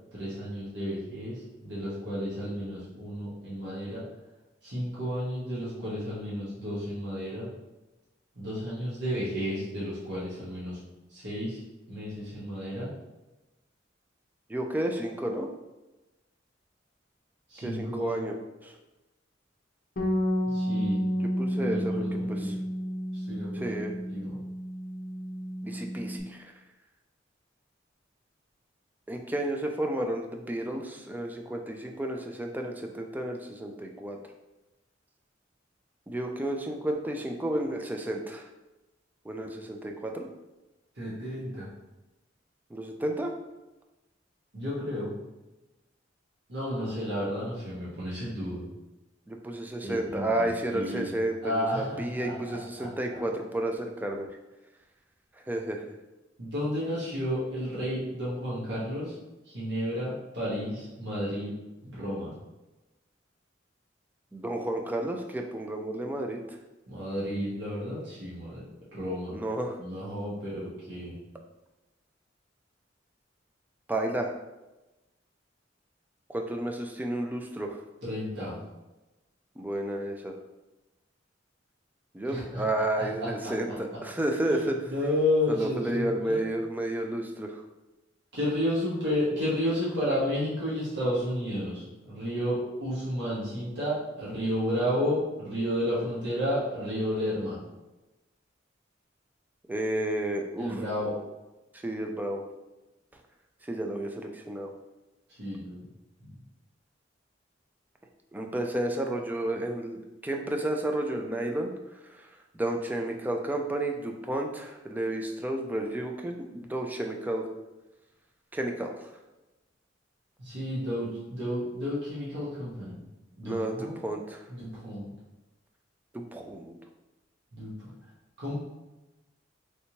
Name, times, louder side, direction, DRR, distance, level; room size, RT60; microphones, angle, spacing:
voice 1, 0.1-4.0 4.6-7.5 8.4-10.8 11.1-11.6 11.9-12.9 17.5-18.2 20.5-21.0 21.6-22.5 23.1-24.4 41.0-41.7 44.5-45.1 46.5-48.7 49.8-51.1 51.4-53.2 56.4-59.1 59.5-61.5 61.9-62.3 66.9-68.6 68.9-69.3 69.8-71.1 78.0-78.6 82.3-82.6 83.0-83.5 84.5-84.6 84.9-86.4 88.3-97.6 100.6-101.1 105.4-105.8 106.2-106.3 120.4-123.0 123.4-124.0 124.5-125.1 127.5-127.7 128.4-128.5, equal, 65° right, -8 dB, 1.1 m, -32 dB
voice 2, 14.5-15.5 17.6-18.4 18.6-18.7 21.4-21.9 22.3-22.6 23.5-23.9 25.6-26.4 29.1-34.2 36.1-38.5 39.3-40.3 42.7-43.3 49.3-54.3 55.5-55.8 64.3-66.4 69.3-69.8 73.9-74.3 76.3-77.8 79.6-80.3 82.1-84.9 85.5-87.6 99.7-100.8 101.7-102.4 103.6-104.7 108.3-111.7 112.0-112.3 112.5-117.5 118.5-119.1 123.4-124.4 126.1-126.8, right 1 dB, 10° right, 3 dB, 0.3 m, -31 dB
Bass guitar, 20.0-26.2, equal, 45° left, 0.6 m, -31 dB
3.3 x 3.0 x 2.8 m, 1.0 s
head